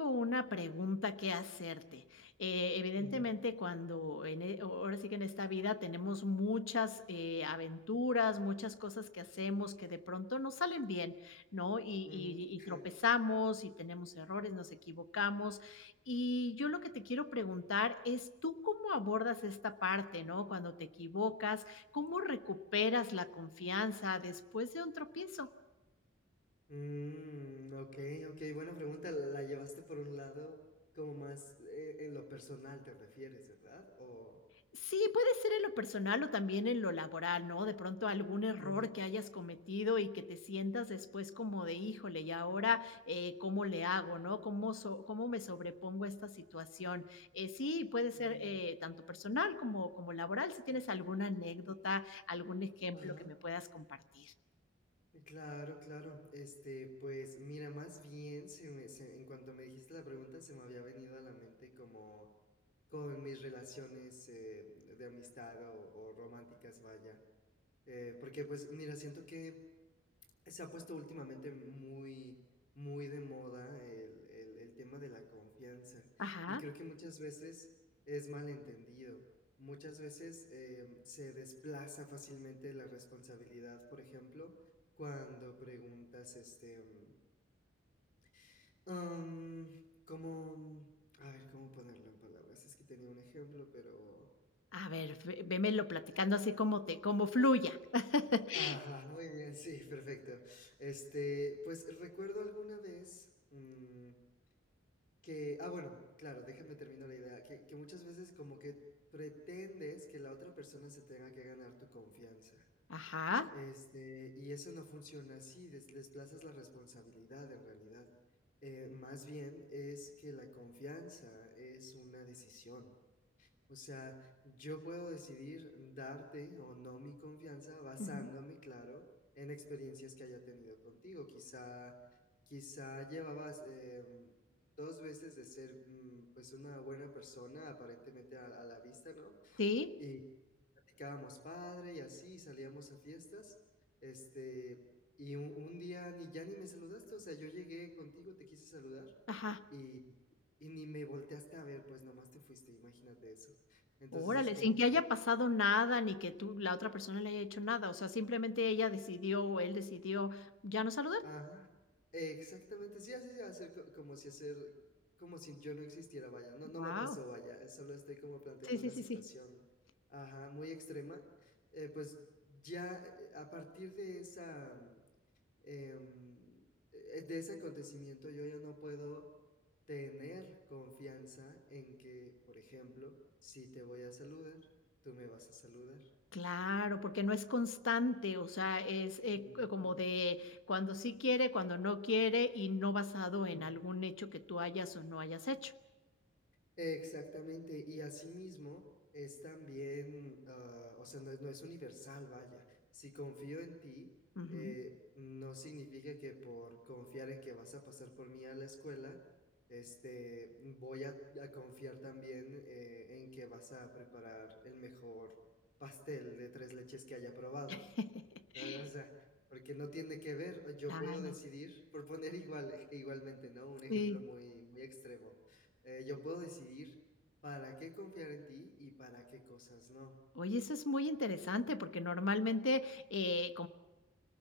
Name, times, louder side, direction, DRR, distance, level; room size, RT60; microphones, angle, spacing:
voice 1, 0.0-25.5 34.7-54.3 76.2-76.6 94.7-98.8 112.9-113.5 128.0-128.3 139.6-140.0 149.3-149.6 154.1-161.3 166.8-167.2 168.7-169.2 186.3-195.7 204.4-204.7 218.0-218.8 220.9-221.3 223.9-224.2 230.3-233.7, left 3 dB, 85° left, 12 dB, 1.1 m, -36 dB
voice 2, 3.0-3.3 12.0-12.8 26.7-30.6 30.9-34.4 38.6-39.0 48.2-48.6 52.9-53.3 55.1-62.3 62.9-67.2 67.9-69.6 70.5-72.4 72.7-77.7 78.1-79.2 79.6-84.5 85.0-87.2 88.3-89.8 90.1-90.9 91.2-94.3 98.5-104.1 105.2-108.8 109.1-112.6 113.5-118.1 118.6-122.9 123.4-129.0 129.3-131.9 132.5-134.3 134.8-139.6 140.0-140.2 140.9-143.5 144.0-144.8 145.2-149.1 149.7-150.0 150.6-155.0 161.2-161.7 162.1-164.7 165.2-169.6 170.1-172.2 172.5-175.0 175.6-176.6 176.9-179.3 179.9-183.1 183.4-184.6 185.0-186.0 189.3-190.0 193.5-193.8 196.8-198.8 199.1-204.1 204.5-209.2 209.7-215.3 215.8-217.8 218.5-219.2 219.5-226.9 227.4-230.2, left 1 dB, 40° left, 5 dB, 3.0 m, -48 dB
26.0 x 19.5 x 7.2 m, 1.1 s
head